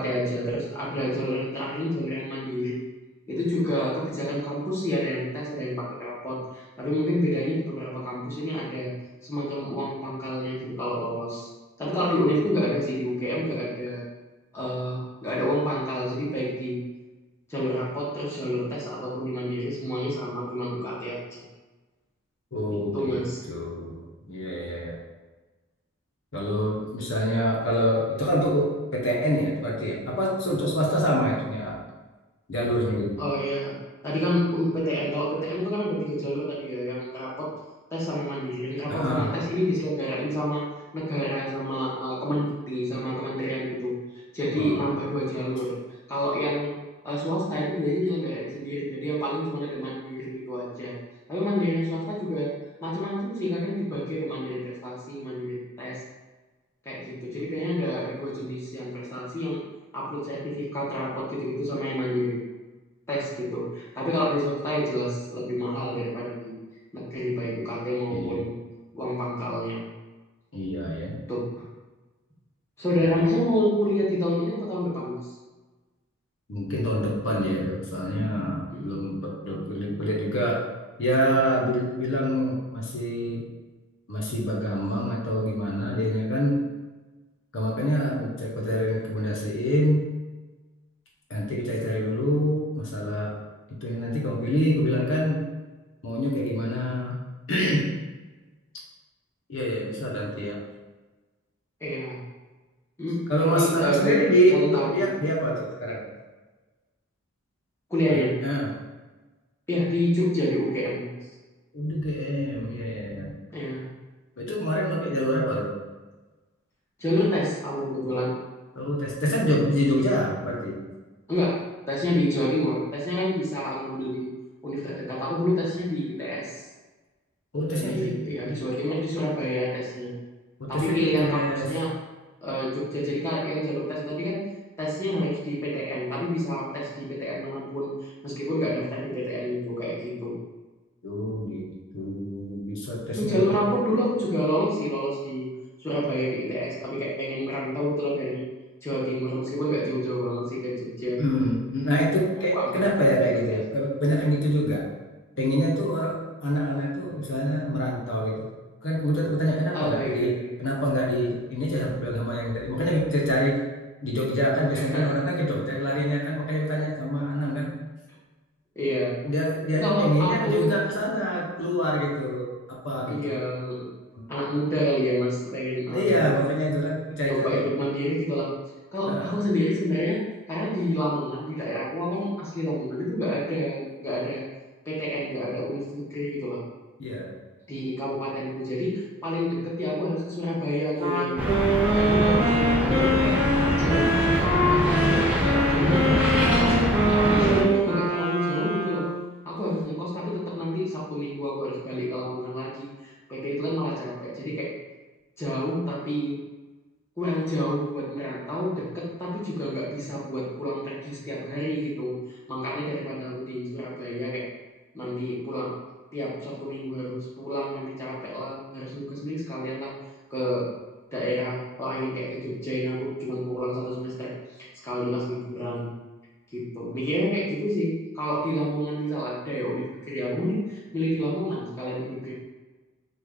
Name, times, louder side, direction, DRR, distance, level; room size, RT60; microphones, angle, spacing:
voice 1, 0.0-2.8 3.3-8.9 9.2-11.5 11.8-14.0 14.5-16.8 17.5-21.2 22.7-23.4 33.2-33.7 34.0-37.5 37.9-40.6 40.9-43.9 44.3-45.7 46.1-46.7 47.0-51.0 51.3-52.5 52.8-56.0 56.8-59.6 59.9-62.4 63.1-66.5 66.9-68.5 68.9-69.8 71.3-71.6 72.8-75.2 78.7-79.1 101.8-102.2 103.0-105.1 107.9-108.3 109.7-111.1 113.5-113.9 117.0-118.3 121.3-121.6 121.9-124.3 124.6-126.6 127.8-130.1 130.7-131.9 132.4-134.4 134.8-140.3 143.2-145.5 145.8-148.4 148.8-151.2 152.5-152.9 153.3-153.4 159.7-160.5 164.7-165.1 168.8-169.2 169.8-170.7 173.1-173.9 174.3-176.4 177.2-178.5 178.9-180.2 180.5-184.4 184.8-186.6 187.7-191.5 191.9-193.4 193.8-199.1 199.5-204.7 205.4-206.4 207.2-214.4 214.9-215.7 216.1-219.9 220.3-220.7 221.1-224.3 224.6-225.9 226.5-232.3, equal, 10° left, -7 dB, 0.7 m, -28 dB
voice 2, 22.5-23.2 23.5-25.0 26.3-31.8 32.5-33.2 38.9-39.3 44.6-44.8 68.1-68.4 70.5-71.2 76.5-80.6 81.0-83.4 84.1-86.7 87.5-90.1 91.3-93.4 93.7-95.5 96.0-97.2 97.5-97.9 99.5-100.6 103.3-106.0 108.1-108.7 111.7-113.4 114.4-115.7 118.8-120.8 127.5-128.1 128.4-128.7 130.6-131.7 141.0-143.5 151.2-154.9 155.4-158.4 158.8-163.6 164.0-167.7 169.2-173.4 174.1-174.3 175.9-177.7 179.1-179.3 187.0-187.3 226.8-226.9, equal, 60° left, -2 dB, 0.6 m, -26 dB
Wind instrument woodwind instrument, 191.0-199.3, equal, 25° right, 0.8 m, -24 dB
sound 1, 191.4-197.6, equal, 5° right, 0.3 m, -24 dB
3.1 x 2.3 x 3.5 m, 1.2 s
head